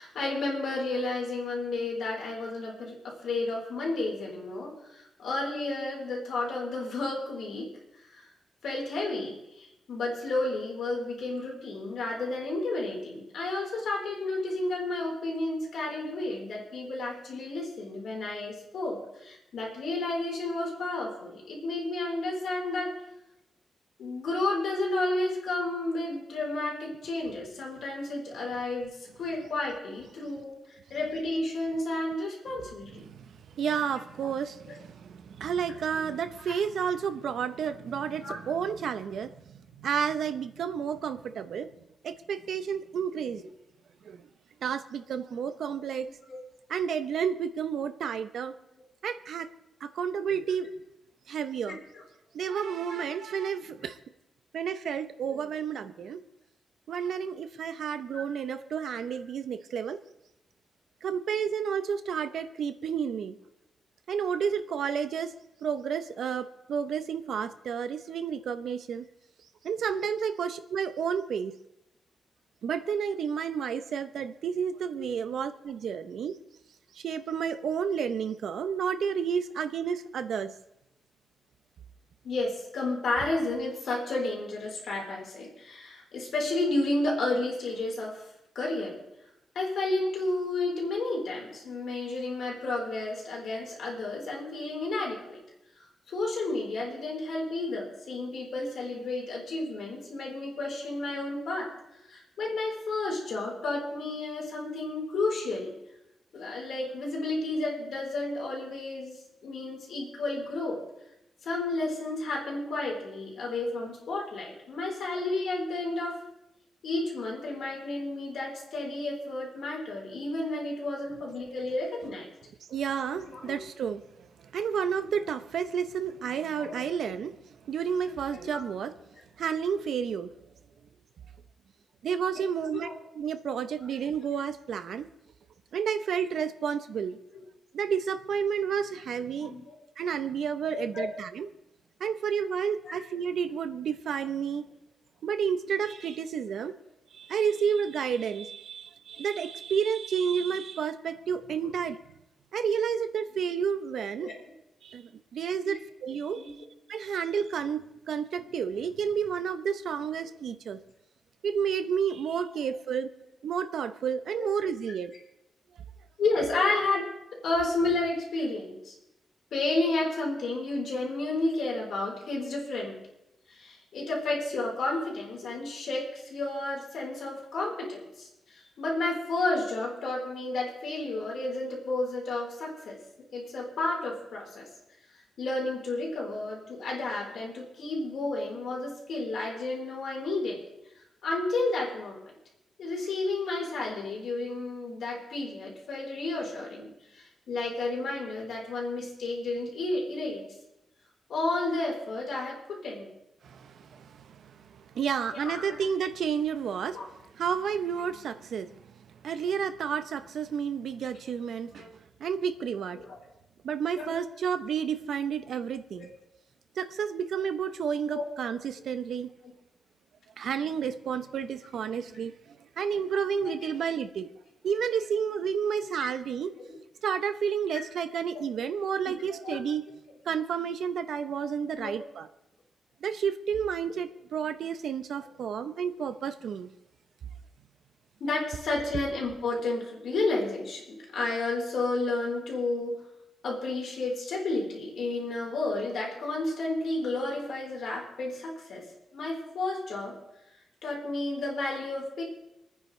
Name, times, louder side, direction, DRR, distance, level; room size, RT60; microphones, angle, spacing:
voice 1, 0.0-7.7 8.1-8.3 8.6-22.9 24.0-30.6 30.9-33.1 35.7-36.0 36.5-36.6 38.2-38.4 46.0-46.4 51.6-51.8 52.9-53.1 58.1-58.2 82.2-88.3 88.5-89.0 89.5-95.4 96.1-101.7 102.1-105.7 106.3-109.2 109.4-110.8 111.4-116.2 116.8-122.3 123.1-123.6 126.6-126.7 128.3-128.6 132.6-132.9 139.4-139.7 140.7-141.1 142.9-143.0 154.2-154.3 156.3-156.5 166.2-167.0 167.4-168.9 169.5-173.0 173.5-183.0 183.3-184.7 185.4-190.6 191.2-192.2 192.8-200.4 201.3-203.1 205.3-205.8 206.9-207.1 211.8-211.9 213.0-213.2 214.0-214.1 218.1-218.2 223.3-223.5 226.0-226.1 229.0-229.1 229.4-229.6 231.7-231.9 238.2-243.0 243.4-248.8 249.1-250.2 250.8-252.2, left 2 dB, 75° left, -1 dB, 4.2 m, -32 dB
voice 2, 32.9-41.7 42.0-43.4 44.0-44.2 44.6-46.1 46.7-48.5 49.0-49.5 49.8-50.7 51.3-51.8 52.3-54.0 54.5-56.2 56.9-60.0 61.0-63.4 64.1-65.3 65.6-69.1 69.6-71.5 72.6-76.4 76.9-80.5 122.7-127.4 127.6-128.9 129.4-130.4 132.0-135.1 135.7-137.2 137.7-139.6 140.0-141.5 142.0-144.7 145.2-146.8 147.1-152.0 152.5-154.3 154.8-160.8 161.4-163.1 163.4-165.1 165.7-165.8 203.4-211.9 212.2-213.0 213.6-216.1 216.8-219.3 220.4-224.3 224.6-226.5 227.0-229.8 230.2-232.3 233.0-236.7, right 7 dB, 80° right, 10 dB, 0.8 m, -31 dB
28.0 x 9.7 x 3.3 m, 0.88 s
wide cardioid pair, 175°, 0 cm